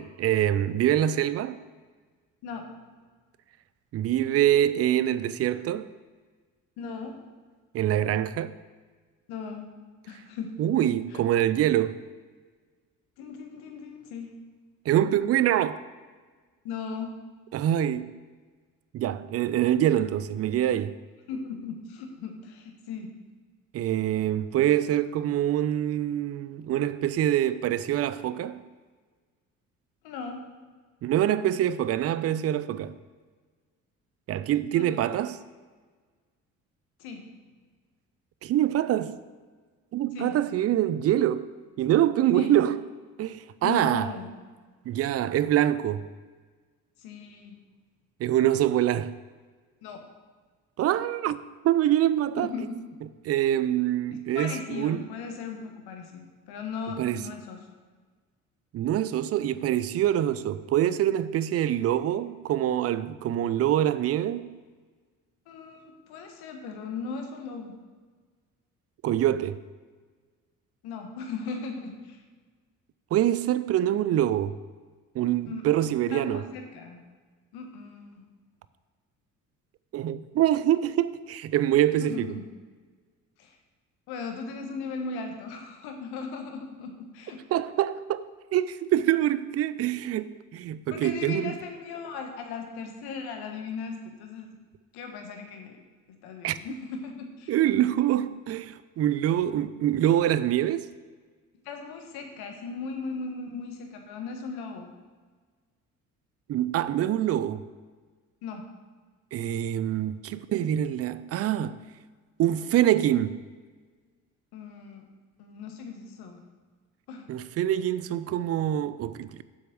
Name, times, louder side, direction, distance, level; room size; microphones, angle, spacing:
voice 1, 0.0-1.6 3.9-5.9 7.7-8.5 10.6-12.0 14.9-15.8 17.5-18.2 18.9-21.0 23.7-28.6 31.0-32.9 34.3-35.4 38.4-39.2 39.9-41.5 41.8-42.8 43.2-44.1 44.9-46.1 48.2-49.1 50.8-52.5 53.2-55.1 57.0-57.2 58.7-64.6 69.0-69.6 73.1-74.6 75.1-76.5 79.9-82.4 87.5-88.3 88.5-91.6 96.4-96.6 97.5-100.9 106.5-107.7 109.3-111.8 112.4-113.5 117.3-119.4, right 12 dB, 35° right, 0.5 m, -25 dB
voice 2, 2.4-2.7 6.8-7.2 9.3-9.7 10.1-10.6 11.1-11.2 13.2-14.3 16.6-17.2 21.3-23.1 30.0-30.4 34.8-35.0 37.0-37.3 40.1-40.4 42.3-42.6 43.6-44.3 47.0-47.6 49.8-50.1 52.4-52.8 54.1-57.6 65.5-67.7 70.8-72.2 75.5-77.0 77.5-78.2 82.0-82.4 83.4-83.5 84.1-87.4 90.9-94.6 94.9-95.8 96.2-97.5 101.6-104.9 108.4-108.6 114.5-115.0 115.4-116.4 117.1-117.3, left 5 dB, 60° left, 1.5 m, -37 dB
7.6 x 6.3 x 6.2 m
figure-of-eight pair, 50°, 42 cm